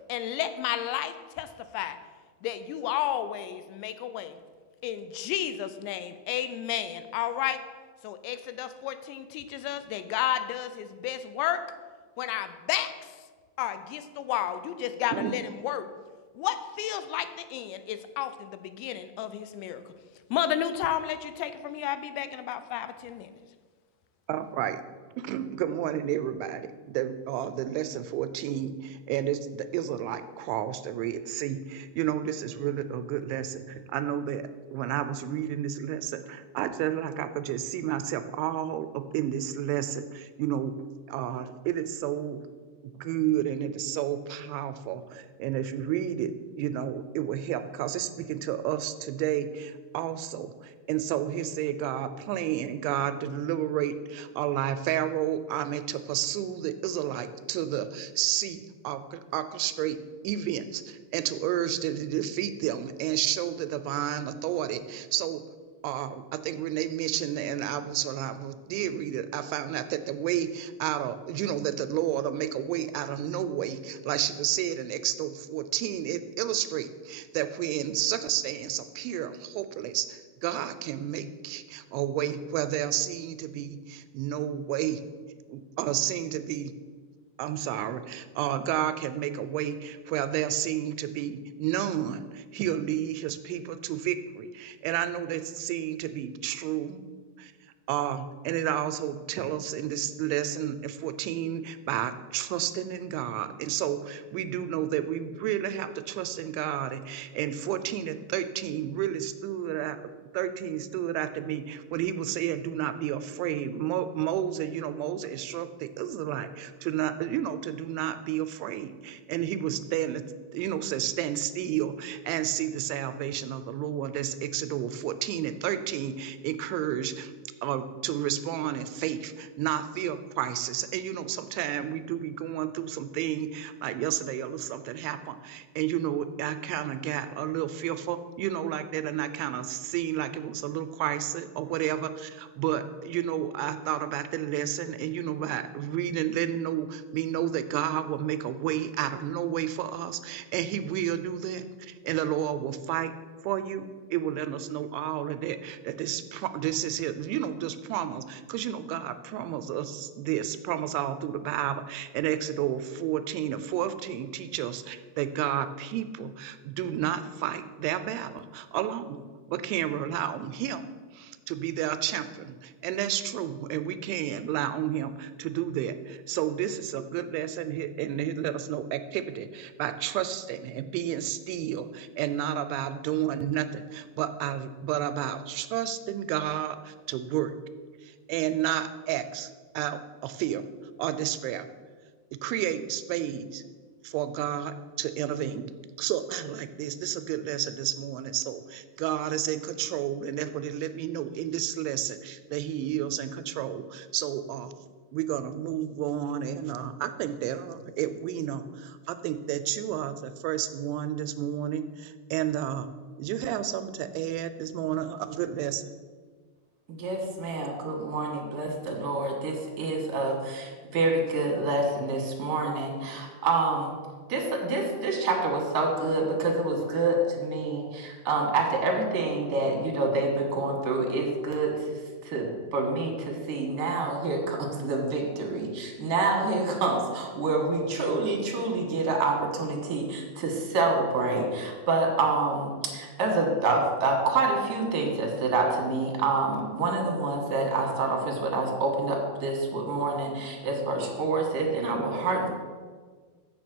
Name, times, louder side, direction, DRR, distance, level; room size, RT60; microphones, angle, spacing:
voice 1, 0.1-2.0 2.4-4.4 4.8-7.6 8.0-11.7 12.2-13.1 13.6-15.9 16.4-19.9 20.3-23.3, left 12 dB, 85° left, 12 dB, 2.7 m, -32 dB
voice 2, 24.3-24.8 25.2-40.7 41.1-42.4 42.9-60.0 60.2-65.4 65.8-85.0 85.5-86.7 87.4-97.0 97.4-97.5 97.9-110.0 110.3-120.2 120.5-127.3 127.6-153.1 153.4-170.9 171.1-187.5 188.0-190.6 191.0-191.7 192.3-193.6 194.0-195.7 196.0-204.7 205.1-212.9 213.2-215.9, right 11 dB, 90° right, 11 dB, 2.9 m, -31 dB
voice 3, 216.9-223.9 224.3-231.7 232.2-252.5, right 3 dB, 60° right, 0 dB, 2.5 m, -27 dB
7.2 x 7.0 x 6.1 m, 1.5 s
omnidirectional pair, 5.3 m